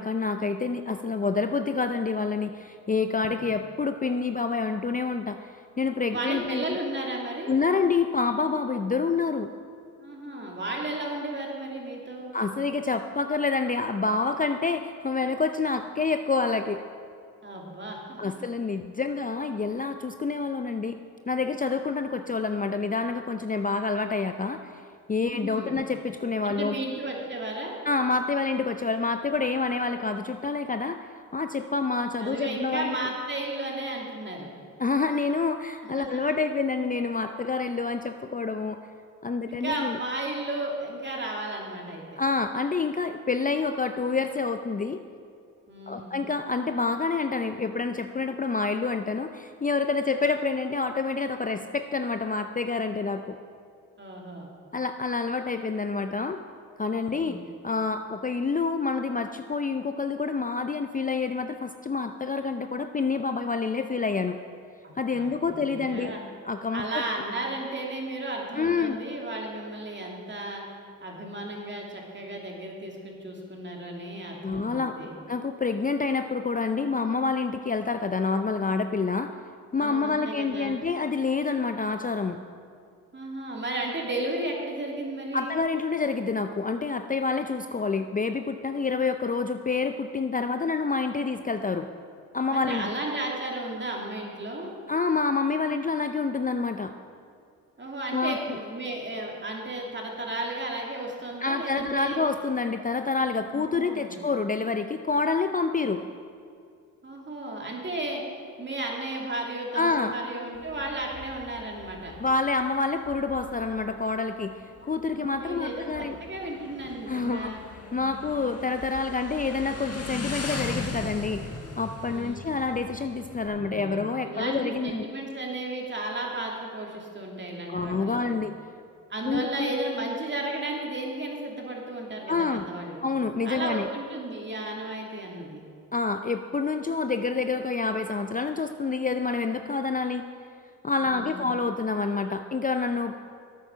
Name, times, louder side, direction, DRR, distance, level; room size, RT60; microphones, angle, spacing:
voice 1, 0.0-5.5 5.8-6.8 7.5-9.5 12.3-16.8 18.2-21.0 21.3-24.7 25.1-26.8 27.8-31.1 31.3-33.1 34.8-38.8 39.2-40.0 42.2-45.0 45.9-53.4 54.7-56.4 56.8-57.4 57.6-64.4 65.0-66.1 66.4-67.0 68.6-69.0 74.4-74.9 75.3-79.3 79.7-82.4 85.3-91.9 92.3-92.9 94.9-96.9 98.1-98.6 101.4-106.0 109.7-110.1 112.2-114.6 114.9-116.1 117.1-117.5 117.9-125.1 127.7-128.6 129.2-129.8 132.3-132.7 133.0-133.9 135.9-140.2 140.8-143.2, left 4 dB, 25° left, 8 dB, 0.5 m, -27 dB
voice 2, 6.1-7.6 10.0-12.3 17.4-18.3 25.2-25.8 26.4-27.8 32.2-34.5 35.8-36.4 39.4-42.2 45.7-46.1 54.0-54.5 57.0-57.4 64.8-66.2 66.7-70.6 71.0-75.1 79.8-80.8 83.1-85.6 92.5-94.8 97.8-102.2 103.4-104.2 107.0-108.2 108.6-112.1 115.1-117.6 122.0-122.4 123.5-128.4 129.1-133.0 133.4-135.6 141.0-141.5, right 2 dB, 35° right, 0 dB, 2.8 m, -34 dB
Motorcycle, 110.5-123.5, left 3 dB, 45° left, 1.6 m, -39 dB
12.5 x 8.6 x 6.1 m, 2.3 s
supercardioid pair, 60°, 34 cm